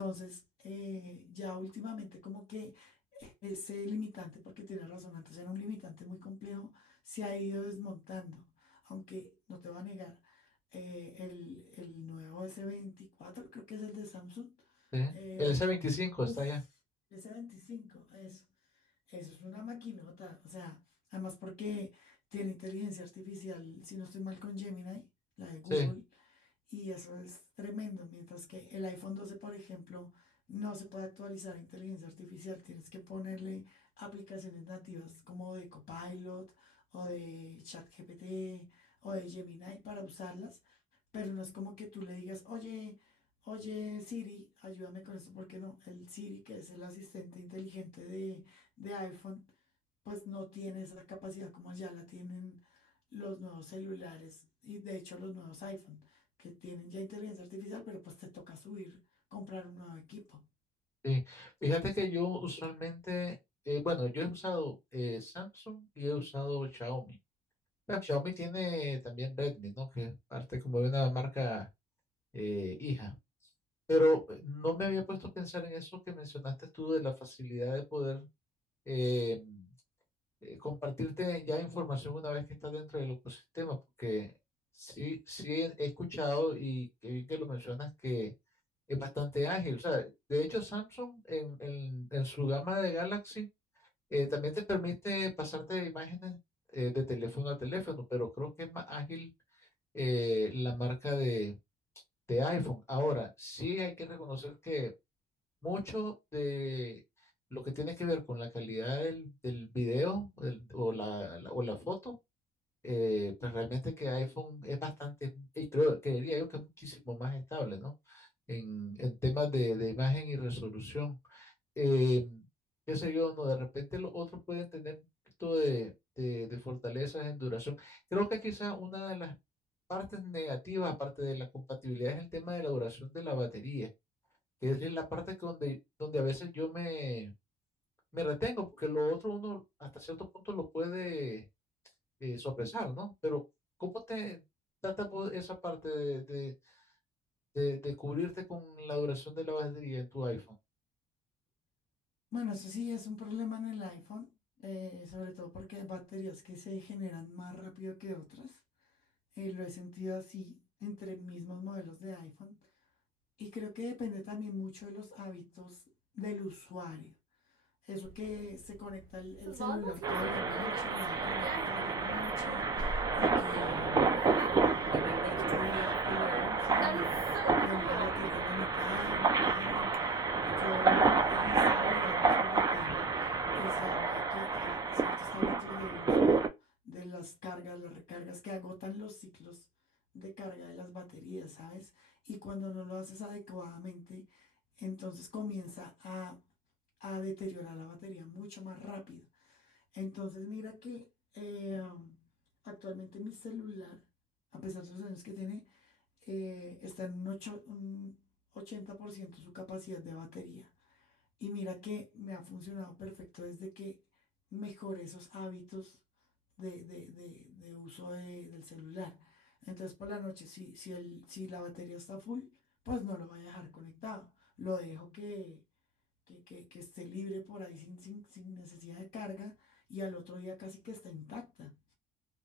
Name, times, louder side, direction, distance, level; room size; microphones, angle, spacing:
voice 1, 0.0-16.5 17.1-18.4 19.1-20.8 21.1-25.1 25.4-26.0 26.3-40.8 41.1-43.1 43.4-49.5 50.0-59.0 59.3-60.5 152.3-154.3 154.6-158.6 159.3-162.6 163.4-165.8 166.1-167.2 167.8-186.4 186.8-189.6 190.1-194.5 194.8-196.4 197.0-201.1 201.3-202.3 202.6-204.0 204.5-206.0 206.2-208.2 208.5-211.1 211.4-214.0 214.5-216.0 216.6-222.5 222.8-225.6 226.3-231.9, left 3 dB, 55° left, 1.0 m, -43 dB
voice 2, 14.9-16.6 25.7-25.9 61.0-63.4 63.7-67.1 67.9-71.7 72.3-73.1 73.9-78.3 78.9-79.7 80.4-84.3 84.8-88.3 88.9-93.5 94.1-96.4 96.7-99.3 99.9-101.5 102.3-104.9 105.6-107.0 107.5-112.2 112.8-122.4 122.9-125.0 125.4-129.3 129.9-133.9 134.6-137.3 138.1-140.2 140.4-141.4 142.2-143.4 143.8-144.4 144.8-146.5 147.5-150.4, left 2 dB, 15° left, 1.2 m, -35 dB
Conversation, 168.0-179.9, right 4 dB, 60° right, 0.7 m, -41 dB
sound 1, 170.0-186.5, right 4 dB, 20° right, 0.4 m, -30 dB
2.3 x 2.1 x 3.0 m
cardioid pair, 110°, 17 cm